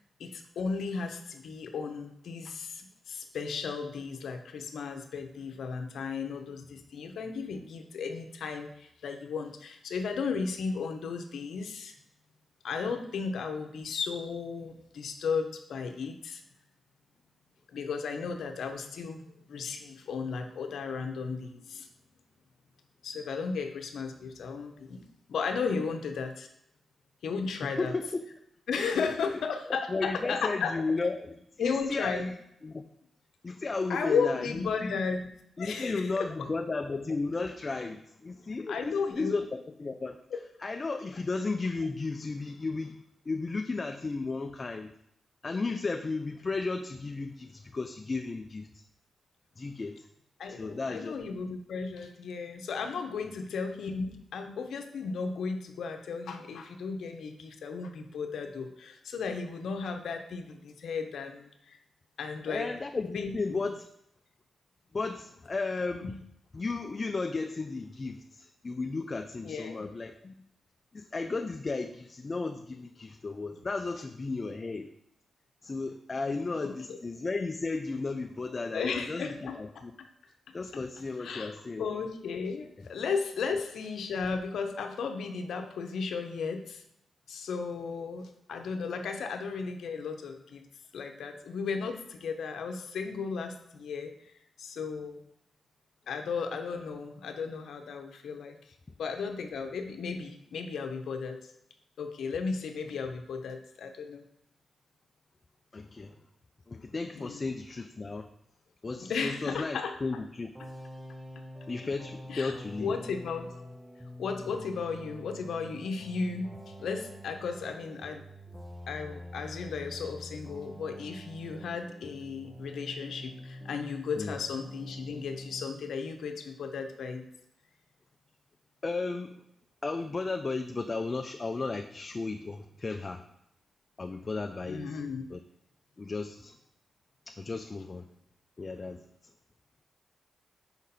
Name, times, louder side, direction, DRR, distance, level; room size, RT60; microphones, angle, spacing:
voice 1, 0.2-11.9 12.6-16.4 17.7-21.9 23.0-25.0 25.3-26.5 27.2-27.9 28.7-30.7 31.6-32.3 33.9-35.2 35.6-36.3 38.7-39.3 50.4-61.8 62.2-62.7 63.1-63.6 66.0-66.2 69.4-69.8 76.3-77.0 78.7-79.6 81.2-86.8 87.3-90.6 90.9-95.2 96.1-98.6 99.0-101.5 102.0-104.2 107.2-107.4 109.1-109.9 112.3-112.5 112.8-113.5 114.2-116.5 116.8-118.2 118.9-127.2 134.7-135.2, left 5 dB, 85° left, 5 dB, 0.7 m, -35 dB
voice 2, 27.6-28.2 29.2-29.3 29.7-32.4 32.6-32.8 33.4-35.0 35.6-40.2 40.6-43.0 43.3-44.9 45.4-48.8 49.6-50.1 50.5-51.1 62.5-63.8 64.9-66.1 66.5-70.3 70.9-74.9 75.6-79.9 80.5-81.9 105.7-106.2 106.7-108.3 108.8-110.5 111.7-112.9 124.2-124.4 128.8-129.4 129.8-133.2 134.0-135.0 135.3-135.4 136.0-136.5 137.3-138.1 138.6-139.1, left 3 dB, 35° left, 6 dB, 0.4 m, -34 dB
sound 1, 110.5-124.3 124.6-125.7, equal, 10° right, 0.8 m, -46 dB
6.0 x 4.1 x 4.1 m, 0.76 s
cardioid pair, 80°, 0 cm